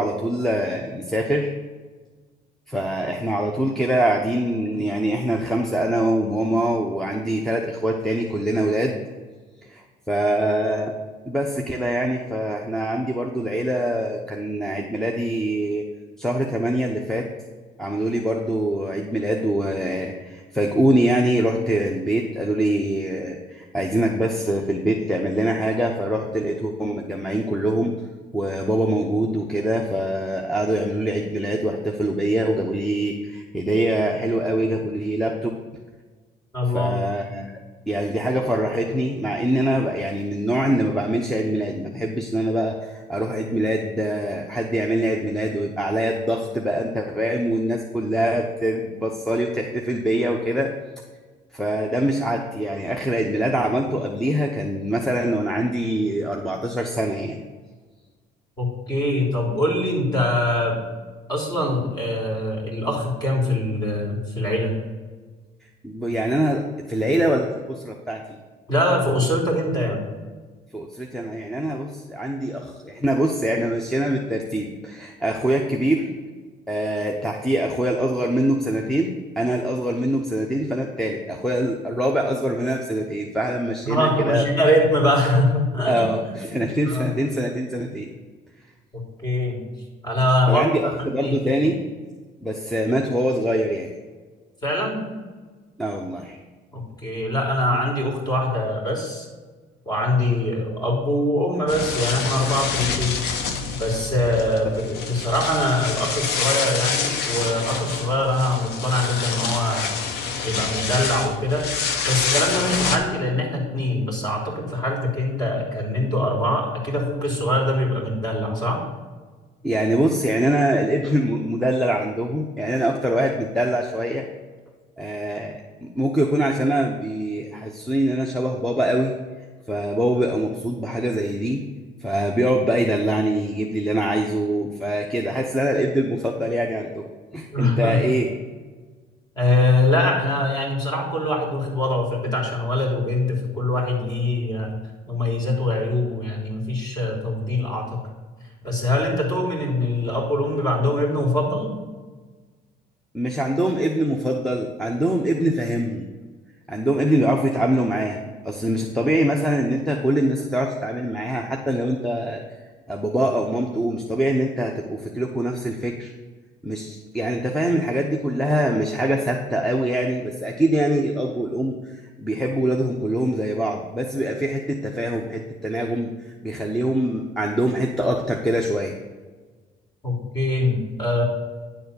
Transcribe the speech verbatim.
على طول آه، يسافر. فاحنا على طول كده قاعدين، يعني احنا الخمسة، انا وماما وعندي ثلاث اخوات تاني كلنا ولاد. ف بس كده يعني. فاحنا عندي برضو العيلة، كان عيد ميلادي شهر تمانية اللي فات، عملوا لي برضو عيد ميلاد وفاجئوني. يعني رحت البيت قالوا لي عايزينك بس في البيت تعمل لنا حاجة، فرحت لقيتهم متجمعين كلهم وبابا موجود وكده، فقعدوا يعملوا لي عيد ميلاد واحتفلوا بيا وجابوا لي هدية حلوة قوي، جابوا لي لابتوب. ف الله. يعني دي حاجة فرحتني، مع ان انا بقى يعني من النوع ان ما بعملش عيد ميلاد، ما بحبش ان انا بقى اروح عيد ميلاد، آه، حد يعمل لي عيد ميلاد ويبقى عليا الضغط بقى، انت فاهم، والناس كلها بتبصلي وتحتفل بيا وكده. فده مش عادتي. يعني اخر عيد ميلاد عملته قبليها كان مثلا وانا عندي اربعتاشر سنة يعني. اوكي، طب قول لي انت اصلا آه الاخ الكام في ال- في العيله؟ يعني انا في العيلة ولا في الأسرة بتاعتي؟ لا، في اسرتك انت يعني. في أسرتي أنا، يعني أنا بص عندي أخ، إحنا بص يعني مشينا بالترتيب. أخويا الكبير، آه تحتيه أخويا الأصغر منه بسنتين، أنا الأصغر منه بسنتين، فأنا التالت. أخويا الرابع أصغر مننا بسنتين، فإحنا مشينا اه، انتوا كده. ماشيين ريتم بقى. آه سنتين سنتين سنتين سنتين. اوكي. انا وأنا برضه عندي كان أخ برضه عندي. تاني، بس مات وهو صغير يعني. فعلا. آه والله. اوكي، لا انا عندي اخت واحده بس، وعندي اب وام بس، يعني احنا اربعه في البيت. بس آه، ب- بصراحه انا الاخ الصغير يعني، والاخ الصغير انا مقتنع جدا ان هو يبقى مدلع وكده. بس الكلام ده مش في حالتي لان احنا اتنين بس، اعتقد في حالتك انت كان انتوا اربعه، اكيد اخوك الصغير ده بيبقى متدلع، صح؟ يعني بص، يعني أنا الابن المدلل عندهم، يعني أنا أكتر واحد متدلع شوية. آه، ممكن يكون عشان انا بيحسوني ان انا شبه بابا قوي، فبابا بيبقى مبسوط بحاجه زي دي، فبيقعد بقى يدلعني يجيب لي اللي انا عايزه، فكده حاسس ان انا الابن المفضل يعني عندهم. انت ايه؟ آه لا، احنا يعني بصراحة كل واحد واخد وضعه في البيت عشان ولد وبنت، فكل واحد ليه آه، مميزاته وعيوبه، يعني مفيش آه، تفضيل أعتقد. بس هل أنت تؤمن إن الأب والأم بيبقى عندهم ابن مفضل؟ مش عندهم ابن مفضل، عندهم ابن فاهمهم، عندهم ابن بيعرفوا يتعاملوا معاه. اصل مش الطبيعي مثلا ان انت كل الناس تعرف تتعامل معاها، حتى لو انت باباه او مامته، مش طبيعي ان انت هتبقوا فكركم نفس الفكر. مش يعني انت فاهم الحاجات دي كلها مش حاجه ثابته قوي يعني، بس اكيد يعني الاب والام بيحبوا ولادهم كلهم زي بعض، بس بيبقى في حته تفاهم، حته تناغم، بيخليهم عندهم حته اكتر كده شويه. أوكي. آه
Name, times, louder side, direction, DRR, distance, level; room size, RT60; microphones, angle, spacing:
voice 1, 0.0-1.5 2.7-8.9 9.6-10.9 11.3-15.8 16.2-17.3 17.8-27.9 28.3-35.6 36.7-37.5 37.9-50.7 51.5-57.4 65.8-68.2 70.7-76.1 76.7-84.8 85.8-88.1 90.5-91.8 92.4-93.9 95.8-96.4 119.6-124.3 125.0-129.2 129.7-131.6 132.0-137.0 137.3-138.3 153.1-156.1 156.7-162.4 162.9-166.1 166.6-178.9, right 1 dB, 5° left, -1 dB, 0.9 m, -24 dB
voice 2, 36.5-37.1 58.6-60.8 61.3-64.7 68.7-70.0 83.8-86.3 86.9-87.2 88.9-89.6 90.0-91.3 94.6-95.0 96.7-99.3 99.8-103.2 103.8-110.0 110.4-111.7 112.0-118.8 137.5-138.0 139.3-144.7 145.1-148.0 148.6-151.7 180.0-181.2, left 1 dB, 25° left, -2 dB, 3.3 m, -23 dB
sound 1, 101.7-113.0, left 6 dB, 75° left, 1.0 m, -27 dB
10.0 x 4.3 x 7.0 m, 1.4 s
cardioid pair, 110°, 17 cm